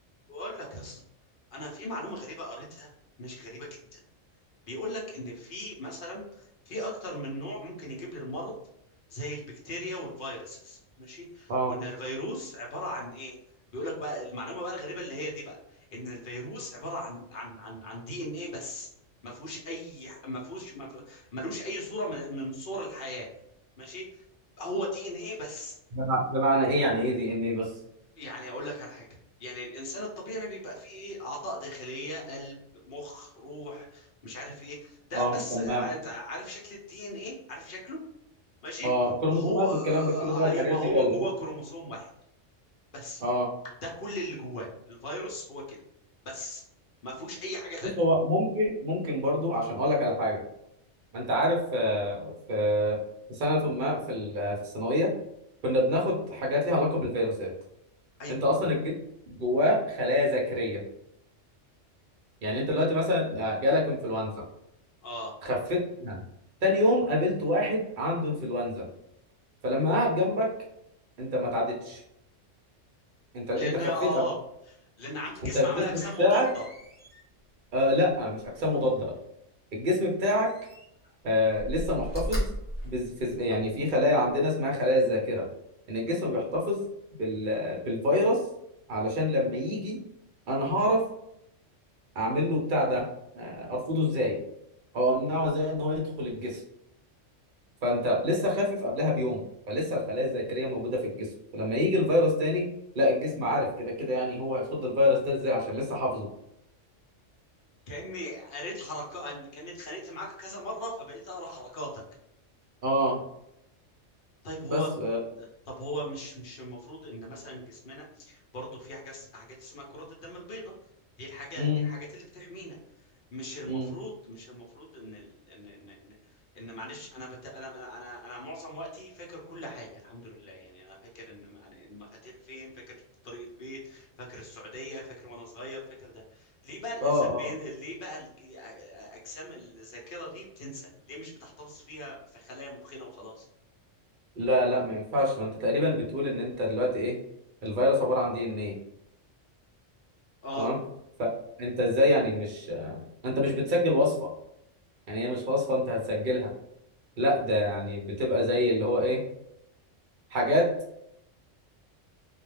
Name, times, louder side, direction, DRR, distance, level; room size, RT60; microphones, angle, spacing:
voice 1, 0.3-1.0 1.5-2.9 3.2-4.0 4.7-8.6 9.1-13.4 13.7-18.9 19.2-23.3 23.8-24.2 24.6-25.8 28.2-29.0 29.4-32.6 32.8-38.0 38.6-38.9 39.3-42.1 42.9-43.2 43.8-45.8 46.2-46.6 47.0-48.0 58.2-58.4 65.0-65.3 73.5-74.4 74.7-76.6 107.9-112.0 114.4-114.9 115.4-120.7 121.2-122.8 123.3-126.2 126.5-143.5 150.4-150.7, equal, 55° left, -2 dB, 0.7 m, -38 dB
voice 2, 25.9-27.7 35.1-35.9 38.8-41.2 43.2-43.5 48.0-50.4 51.1-53.0 53.3-55.1 55.6-57.5 58.3-58.9 59.3-60.8 62.4-64.3 65.4-66.2 66.6-68.9 69.6-70.5 71.2-72.0 73.3-73.7 74.0-74.2 75.5-76.5 77.7-79.2 79.7-80.5 81.2-82.5 82.8-85.4 85.9-86.8 87.2-88.4 88.9-90.0 90.5-91.0 92.1-93.1 93.3-94.4 94.9-96.6 97.8-101.3 101.5-102.7 103.0-106.3 112.8-113.2 114.7-115.2 121.6-121.9 123.7-123.9 137.0-137.5 144.4-147.2 147.6-148.8 150.6-150.8 151.2-151.3 151.6-154.3 155.1-156.5 157.2-159.2 160.3-160.7, left 1 dB, 50° right, -1 dB, 0.7 m, -26 dB
Slam, 75.2-79.1 80.2-81.1 81.5-83.8 84.3-84.4, equal, 5° right, 1.0 m, -38 dB
2.2 x 2.2 x 3.2 m, 0.77 s
omnidirectional pair, 1.3 m